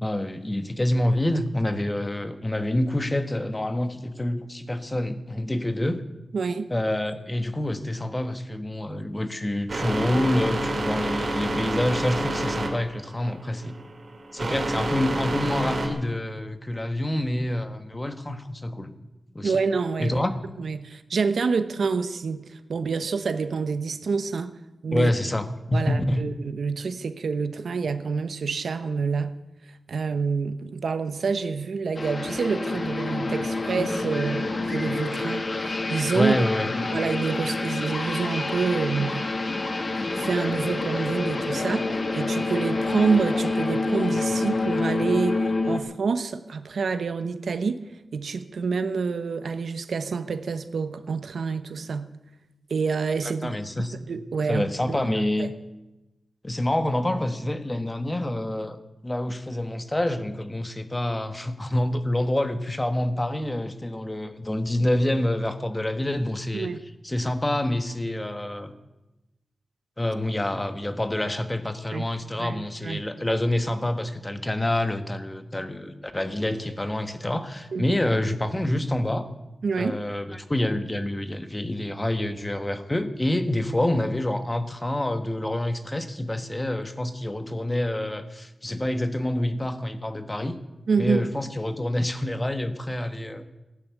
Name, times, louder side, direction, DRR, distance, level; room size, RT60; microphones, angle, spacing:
voice 1, 0.0-6.0 6.7-13.8 14.3-18.9 19.3-19.6 20.0-20.3 24.9-26.2 36.1-36.7 53.2-54.0 54.5-55.5 56.4-58.8 59.0-66.7 67.0-68.7 70.0-79.3 79.8-90.6 91.0-93.4, left 1 dB, 20° left, 9 dB, 1.2 m, -27 dB
voice 2, 6.3-6.7 19.4-20.2 20.6-24.5 24.8-25.1 25.7-29.3 29.9-36.3 36.9-39.2 39.9-47.8 48.1-52.1 52.7-53.6 54.1-55.0 55.4-55.5 66.5-66.8 71.9-72.1 72.4-73.0 77.7-78.0 79.6-80.0 90.9-91.3, right 5 dB, 85° right, 11 dB, 1.0 m, -27 dB
sound 1, 9.7-15.9, right 1 dB, 50° right, 2.8 m, -29 dB
sound 2, 31.9-45.8, left 3 dB, 40° left, 1.9 m, -27 dB
15.5 x 11.0 x 8.2 m, 1.0 s
wide cardioid pair, 110°, 0 cm